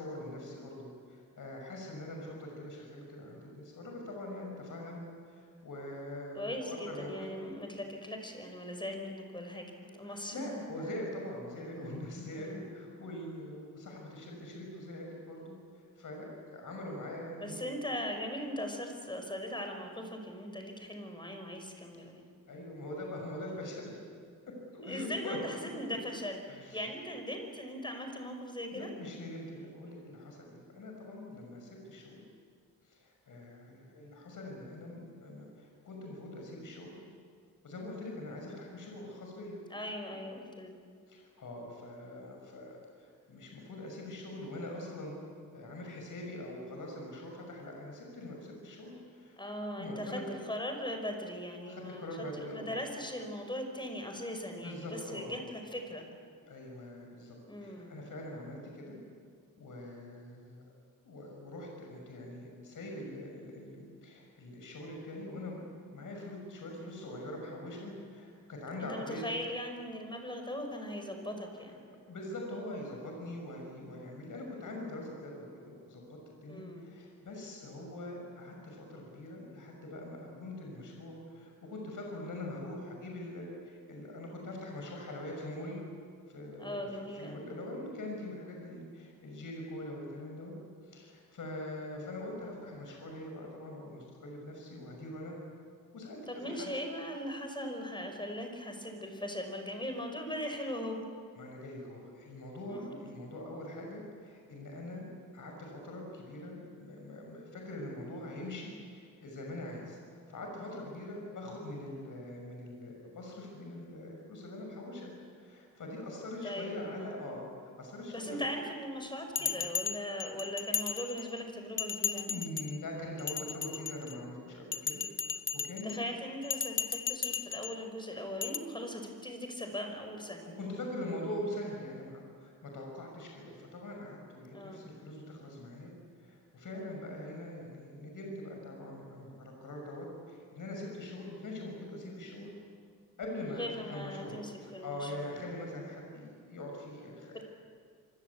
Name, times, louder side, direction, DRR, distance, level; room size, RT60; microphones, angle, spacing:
voice 1, 0.0-5.0 5.3-7.5 9.8-17.8 22.5-23.9 24.5-25.4 25.9-26.0 26.5-26.8 28.6-32.2 32.8-37.0 37.6-39.6 41.1-45.2 45.5-49.4 49.8-50.3 51.7-52.7 54.6-55.4 56.5-59.0 59.6-60.6 61.0-65.6 65.9-69.3 72.1-85.8 86.3-86.9 87.1-90.5 90.8-95.4 95.9-96.7 101.4-115.1 115.4-118.6 119.4-119.6 122.2-126.0 130.4-135.9 136.2-142.5 143.2-147.4, left 1 dB, 70° left, 1 dB, 6.0 m, -43 dB
voice 2, 6.3-10.6 12.3-12.7 17.4-22.3 24.8-28.9 31.3-31.5 39.7-40.7 49.4-56.0 57.5-57.9 68.8-71.8 76.5-76.9 86.6-87.5 96.3-101.0 102.7-102.8 116.4-117.1 118.1-122.3 125.8-130.5 134.5-134.8 143.6-145.4, left 1 dB, 15° left, 4 dB, 5.3 m, -39 dB
Bell, 119.4-121.4 121.8-122.8 123.2-124.2 124.7-126.0 126.4-127.8 128.4-128.6, left 6 dB, 35° left, 1.1 m, -35 dB
25.5 x 25.5 x 8.4 m, 2.1 s
wide cardioid pair, 115°, 33 cm